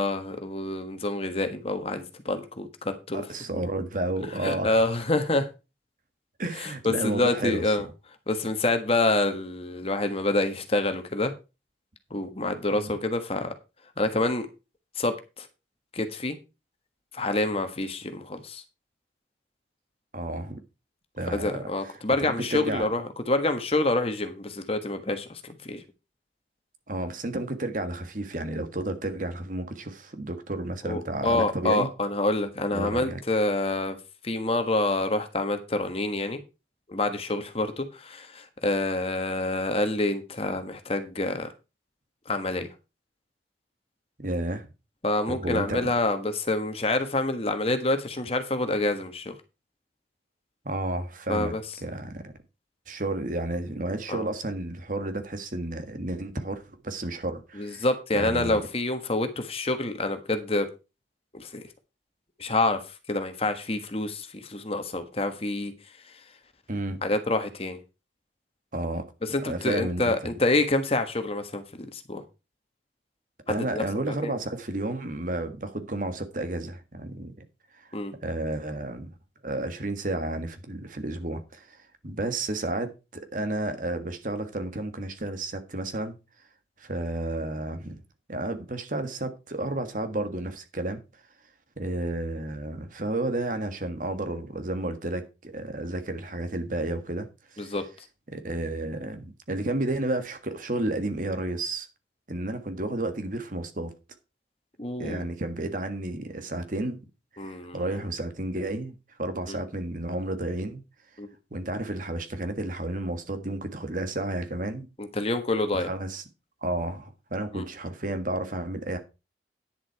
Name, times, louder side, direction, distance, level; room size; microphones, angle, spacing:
voice 1, 0.0-3.2 4.3-5.5 6.6-7.8 8.3-11.3 12.1-13.5 14.0-14.5 15.0-15.5 15.9-16.4 17.1-18.6 21.3-25.8 30.8-34.0 34.2-36.4 36.9-41.5 42.3-42.7 45.0-49.3 51.3-51.6 54.1-54.3 57.6-60.7 61.3-61.6 62.4-62.8 63.1-65.7 66.1-66.2 67.0-67.8 69.2-72.2 73.5-74.3 77.9-78.1 97.6-97.8 104.8-105.3 107.4-108.0 109.5-109.6 111.2-111.3 115.0-115.9 117.5-117.6, left 2 dB, 30° left, 1.4 m, -27 dB
voice 2, 3.1-4.9 6.4-7.9 12.7-12.9 20.1-20.6 21.1-21.9 22.2-22.9 26.9-31.9 32.7-33.2 44.2-44.7 45.3-45.9 50.6-51.5 51.8-52.2 52.9-57.8 58.1-58.6 66.7-67.0 68.7-70.3 73.5-77.3 77.7-77.9 78.2-79.1 79.4-86.2 86.8-88.0 88.3-91.0 91.8-97.3 97.5-97.7 98.3-101.9 102.3-103.9 105.0-107.0 107.4-110.8 111.5-114.9 115.7-116.2 116.6-119.0, right 1 dB, 45° right, 1.6 m, -32 dB
10.5 x 7.4 x 4.7 m
head